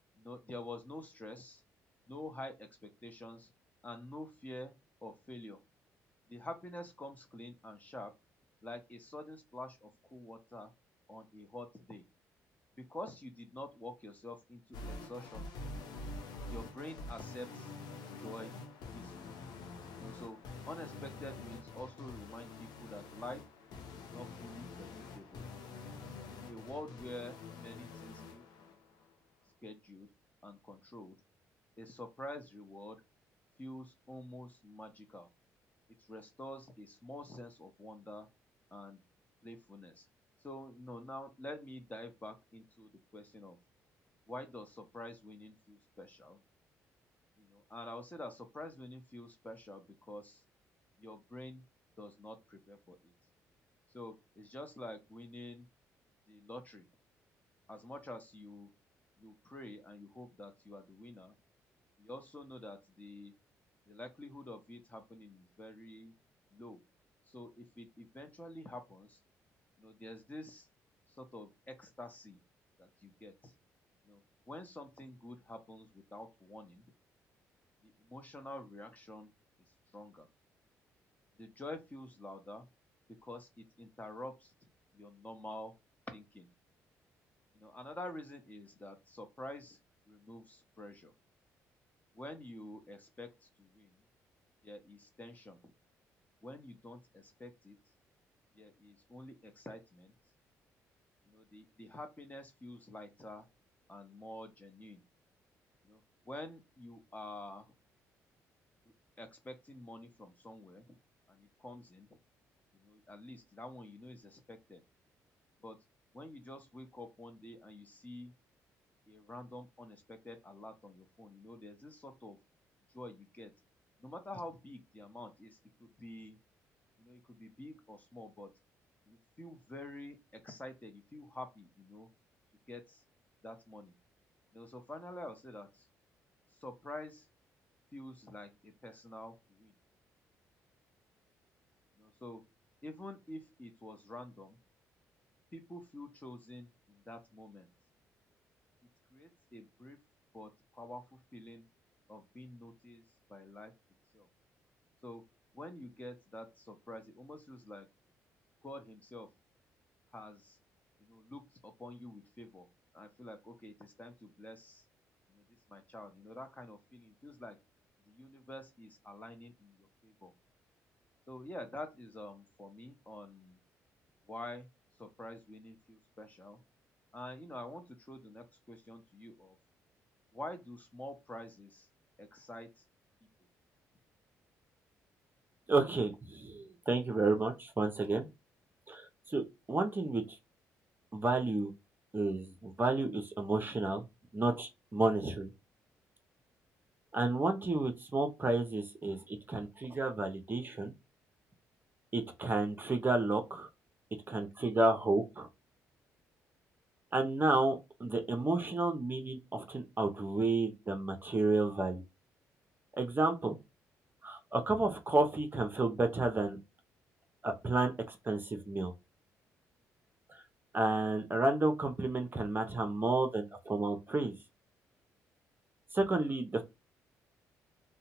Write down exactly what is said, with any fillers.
No, there was no stress, no high expectations, and no fear of failure. The happiness comes clean and sharp, like a sudden splash of cool water on a hot day. Because you did not work yourself into exhaustion, your brain accepts joy peacefully. And so, unexpected wins also remind people that life is not fully predictable. In a world where many things feel scheduled and controlled, a surprise reward feels almost magical. It restores a small sense of wonder and playfulness. So, no, now let me dive back into the question of why does surprise winning feel special? You know, and I would say that surprise winning feels special because your brain does not prepare for it. So it's just like winning the lottery. As much as you you pray and you hope that you are the winner, you also know that the the likelihood of it happening is very low. So if it eventually happens, you know, there's this sort of ecstasy that you get. You know, when something good happens without warning, the emotional reaction is stronger. The joy feels louder because it interrupts your normal thinking. You know, another reason is that surprise removes pressure. When you expect to win, there is tension. When you don't expect it, there is only excitement. You know, the, the happiness feels lighter and more genuine. You know, when you are expecting money from somewhere and it comes in, you know, at least that one you know is expected. But when you just wake up one day and you see a random unexpected alert on your phone, you know, there's this sort of joy you get. No matter how big the amount is, it could be, you know, it could be big or small, but you feel very excited, you feel happy, you know, to get that money. You know, so finally I'll say that surprise feels like a personal win. You know, so even if it was random, people feel chosen in that moment. It creates a brief but powerful feeling of being noticed by life itself. So when you get that surprise, it almost feels like God Himself has, you know, looked upon you with favor. I feel like, okay, it is time to bless, you know, this my child. You know, that kind of feeling. It feels like the universe is aligning in your favor. So yeah, that is um for me on why surprise winning feels special. And you know, I want to throw the next question to you of why do small prizes excite people? Okay, thank you very much once again. So, one thing with value is value is emotional, not monetary. And one thing with small prizes is it can trigger validation, it can trigger luck, it can trigger hope. And now the emotional meaning often outweighs the material value. Example, a cup of coffee can feel better than a planned expensive meal. And a random compliment can matter more than a formal praise. Secondly, the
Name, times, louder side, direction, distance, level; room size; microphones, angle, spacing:
voice 1, 0.2-1.6 2.1-3.5 3.8-4.7 5.0-5.6 6.3-8.1 8.6-10.7 11.1-12.0 12.8-15.8 16.5-17.7 18.0-18.5 18.9-19.4 20.0-20.4 20.7-23.4 24.1-25.5 26.3-28.8 29.6-30.1 30.4-31.2 31.8-33.0 33.6-35.3 36.1-38.3 38.7-39.0 39.4-40.1 40.4-43.6 44.3-46.4 47.4-50.4 51.0-51.6 52.0-53.1 53.9-55.7 56.3-56.9 57.7-58.7 59.2-61.3 62.0-63.3 63.9-66.1 66.5-66.8 67.3-69.2 69.8-70.7 71.1-72.4 72.8-73.5 74.0-74.2 74.5-76.8 77.8-79.3 79.9-80.3 81.4-82.6 83.2-84.5 84.9-85.7 86.1-86.5 87.5-89.8 90.1-91.1 92.1-94.0 94.6-95.7 96.4-97.8 98.5-100.1 101.3-103.4 103.9-105.0 105.8-107.7 109.2-111.0 111.3-112.1 112.7-114.8 115.6-115.8 116.1-118.3 119.1-122.4 122.9-123.5 124.0-126.4 127.0-128.5 129.1-132.1 132.7-133.0 133.4-133.9 134.5-135.9 136.6-137.3 137.9-139.8 142.0-142.4 142.8-144.6 145.5-147.7 149.1-150.0 150.3-151.6 152.1-153.0 153.3-153.7 154.1-154.3 155.0-155.2 155.5-157.9 158.6-159.3 160.1-160.6 161.0-162.7 162.9-164.8 165.3-165.4 165.7-167.6 168.1-170.3 171.3-173.6 174.3-174.7 175.0-176.6 177.1-179.6 180.3-181.9 182.2-182.8, left 1 dB, 20° left, 0.8 m, -48 dB
sound 1, 14.7-28.8, left 3 dB, 65° left, 0.6 m, -47 dB
voice 2, 185.7-188.3 188.9-190.4 191.1-191.7 192.1-194.0 194.3-195.5 197.1-200.9 202.1-203.7 204.3-205.5 207.1-212.0 213.0-213.6 214.2-216.6 217.4-218.9 220.7-224.3 225.9-226.6, right 2 dB, 25° right, 0.6 m, -31 dB
2.6 x 2.1 x 2.9 m
hypercardioid pair, 50°, 8 cm